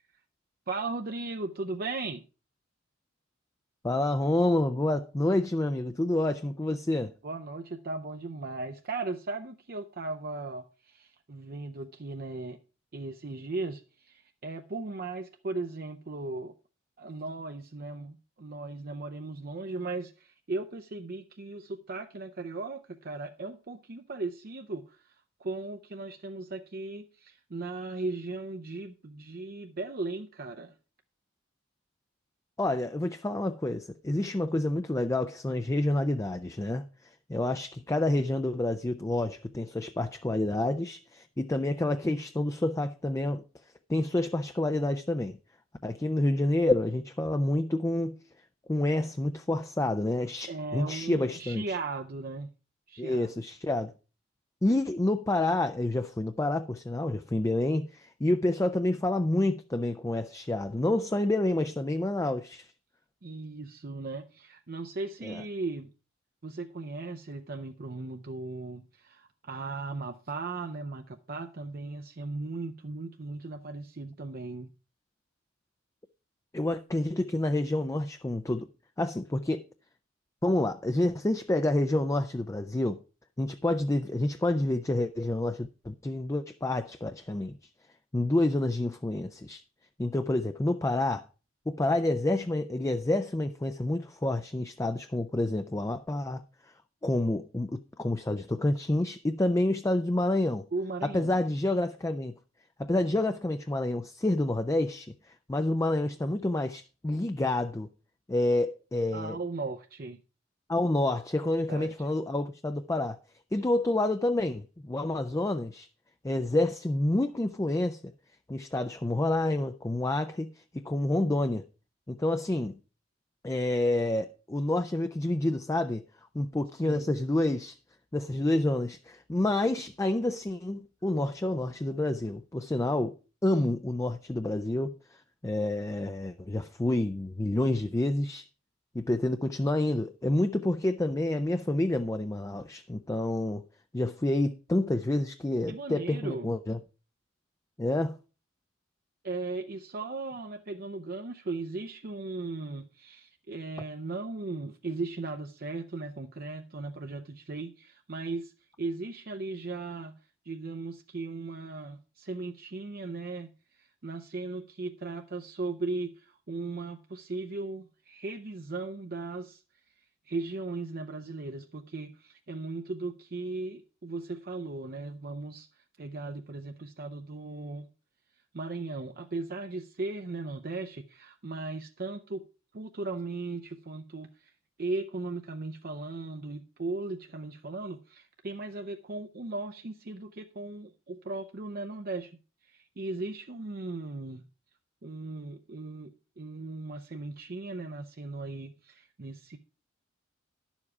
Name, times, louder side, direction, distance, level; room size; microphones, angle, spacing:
voice 1, 0.7-2.2 7.2-12.6 12.9-16.5 17.0-30.7 50.5-52.5 52.9-53.3 63.2-65.9 66.4-74.7 100.7-101.4 109.1-110.2 111.5-112.1 126.8-127.2 145.7-146.5 149.2-158.5 158.8-160.2 160.4-169.6 170.0-177.9 178.5-182.4 182.7-184.5 184.8-194.4 195.0-199.6, right 3 dB, 45° right, 0.6 m, -37 dB
voice 2, 3.8-7.1 32.6-43.4 43.9-45.4 45.8-48.2 48.7-51.6 53.0-53.9 54.6-62.7 65.2-65.4 76.5-78.7 79.0-79.6 80.4-83.0 83.4-87.5 88.1-89.6 90.0-91.3 91.7-96.4 97.0-100.7 101.1-102.4 102.8-105.1 105.5-107.9 108.3-109.4 110.7-113.2 113.5-115.9 116.2-118.1 118.5-120.5 120.8-121.6 122.1-122.8 123.4-126.0 126.3-127.8 128.1-133.2 133.4-138.5 138.9-143.6 143.9-146.8 147.8-148.2, left 1 dB, 15° left, 0.4 m, -28 dB
11.0 x 7.2 x 4.8 m
head